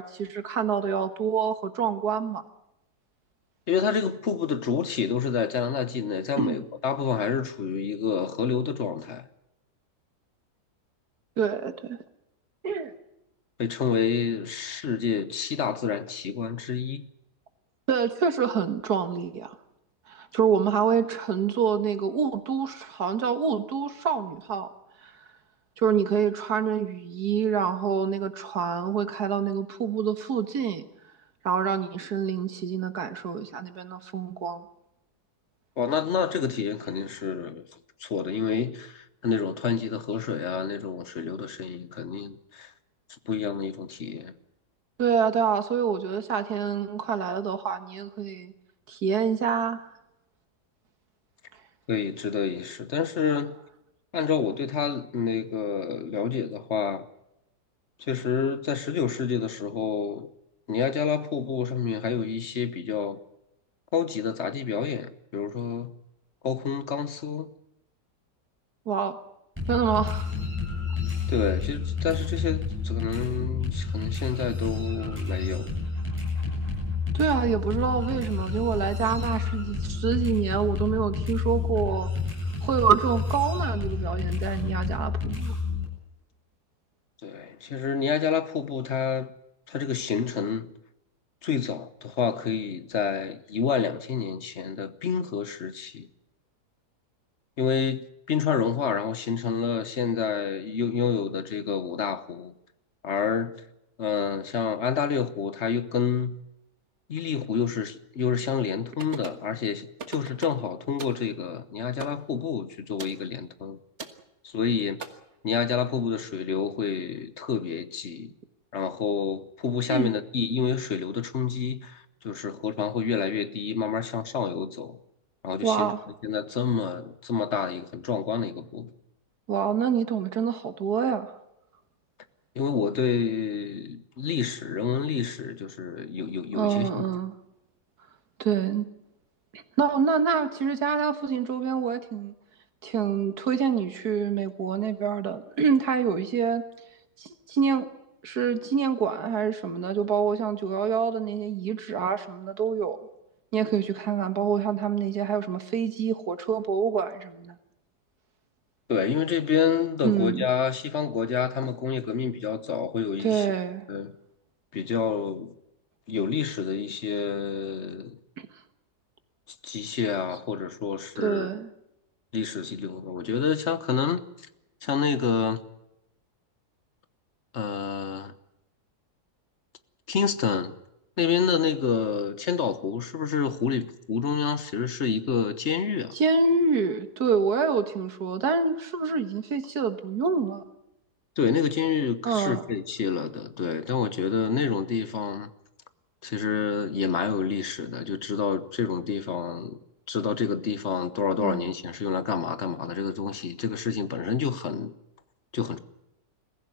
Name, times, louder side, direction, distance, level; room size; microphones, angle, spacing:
voice 1, 0.0-2.4 6.4-6.6 11.4-12.0 12.6-12.9 17.9-19.6 20.1-24.7 25.0-25.1 25.8-30.8 31.4-34.6 45.0-48.5 48.9-49.9 68.9-69.2 69.7-70.3 77.1-82.1 82.6-85.5 119.9-120.1 125.6-126.0 129.5-131.3 136.5-137.3 138.4-138.9 139.5-142.3 142.8-146.6 147.2-147.9 148.2-153.0 153.5-157.6 160.0-160.5 163.2-163.8 168.4-168.5 171.2-171.7 186.1-190.6 192.3-192.6 201.4-201.7, right 6 dB, 65° right, 1.9 m, -26 dB
voice 2, 3.7-9.2 13.6-17.0 35.8-37.7 38.0-42.7 43.3-44.3 51.9-53.5 54.1-57.1 58.1-60.3 60.7-63.2 63.9-65.9 66.4-67.5 71.3-75.7 87.2-89.3 89.7-90.7 91.4-96.1 97.6-102.5 103.0-103.5 104.0-106.4 107.1-113.8 114.4-115.0 115.4-118.3 118.7-125.0 125.4-125.9 126.2-128.9 132.5-137.1 158.9-163.5 163.9-164.1 164.7-165.5 166.1-168.2 169.6-171.5 172.3-174.2 174.8-175.6 177.5-178.3 180.1-180.7 181.2-186.1 191.4-195.5 196.2-199.8 200.1-204.9 205.5-205.8, left 7 dB, 45° left, 1.3 m, -28 dB
sound 1, 69.6-85.8, left 5 dB, 5° right, 8.0 m, -30 dB
sound 2, 109.0-109.4 110.0-110.6 111.0-111.2 112.0-112.2 113.0-113.2 114.0-114.2 115.0-115.1, right 5 dB, 45° right, 1.7 m, -38 dB
22.0 x 15.5 x 9.6 m
omnidirectional pair, 1.8 m